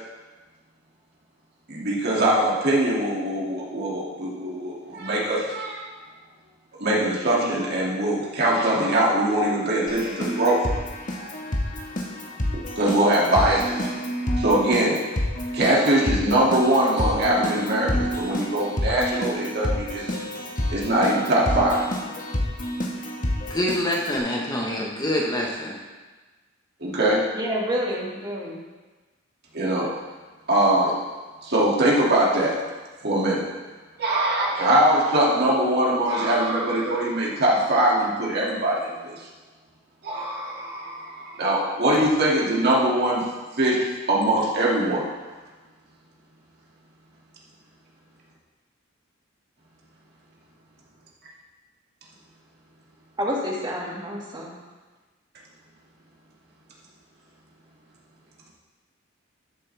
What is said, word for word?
because our opinion will, will, will, will, will make us make an assumption and we'll count something out and we won't even pay attention to the growth because we'll have bias. So again, catfish is number one among African Americans, but when you go national, it doesn't, it's, it's not even top five. Good lesson, Antonio, good lesson. Okay? Yeah, really, really. You know, uh, so think about that for a minute. How is something number one amongst African Americans, but it don't even make top five when you put everybody in this? Now, what do you think is the number one fish amongst everyone? I would say salmon also.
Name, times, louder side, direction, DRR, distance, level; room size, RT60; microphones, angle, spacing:
voice 1, 1.7-6.0 6.8-10.6 11.0-12.2 12.5-13.9 14.4-15.0 15.5-20.1 20.7-21.8 26.8-27.2 29.5-29.9 30.5-30.9 31.4-32.5 33.0-33.4 34.0-39.3 40.0-43.2 43.5-45.0, right 1 dB, 55° right, -5 dB, 2.5 m, -22 dB
Keyboard (musical), 9.9-24.2, equal, 40° left, 1.5 m, -29 dB
voice 2, 23.5-25.8, left 1 dB, 20° left, -2 dB, 1.3 m, -26 dB
voice 3, 27.3-28.6 53.2-54.5, equal, 25° right, -4 dB, 2.1 m, -28 dB
13.0 x 7.9 x 3.5 m, 1.3 s
head